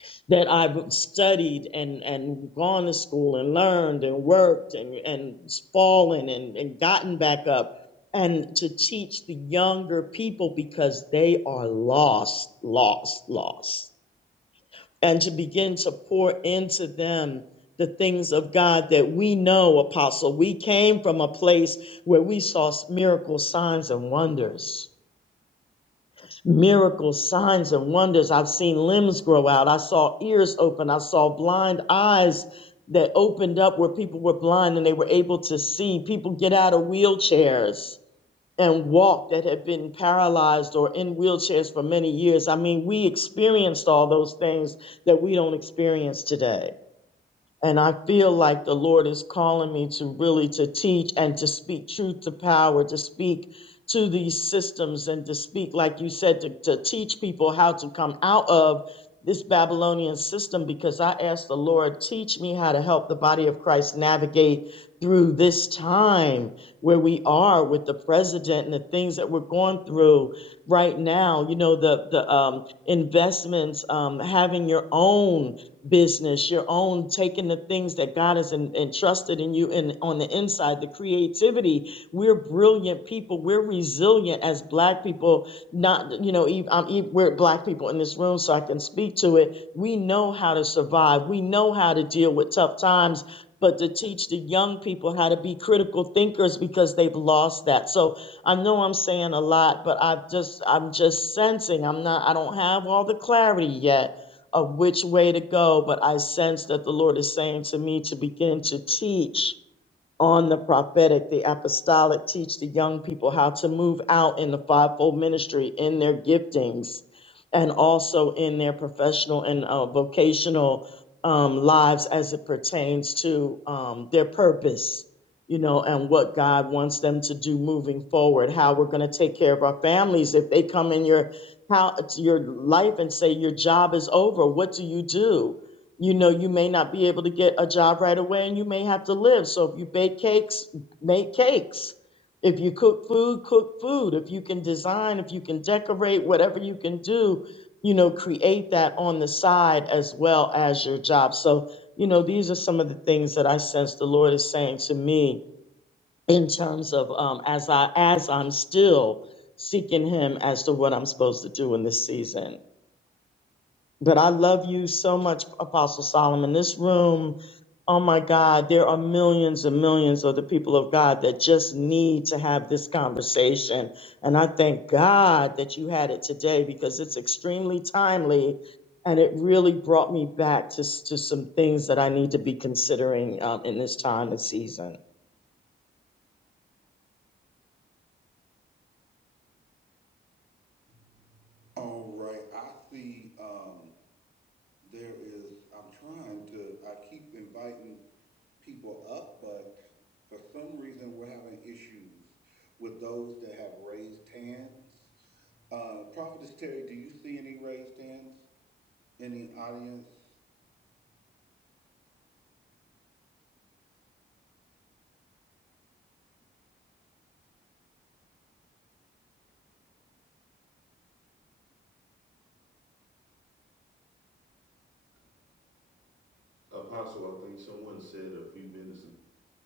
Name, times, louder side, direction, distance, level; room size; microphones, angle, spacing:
voice 1, 0.0-7.7 8.1-13.9 14.7-17.4 17.8-24.9 26.2-38.0 38.6-46.7 47.6-59.0 59.2-75.5 75.8-89.5 89.7-104.1 104.5-109.5 110.2-117.0 117.5-120.8 121.2-125.0 125.5-135.5 136.0-141.9 142.4-147.4 147.8-151.6 152.0-155.4 156.3-159.1 159.6-162.6 164.0-167.5 167.9-178.5 179.0-185.0, left 4 dB, 30° left, 0.4 m, -22 dB
voice 2, 191.8-193.9 194.8-198.0 198.6-199.9 200.3-208.3 209.2-210.3, right 3 dB, 60° right, 2.1 m, -43 dB
voice 3, 226.7-229.1, left 1 dB, 75° right, 2.7 m, -42 dB
8.6 x 7.2 x 6.1 m
cardioid pair, 85°, 19 cm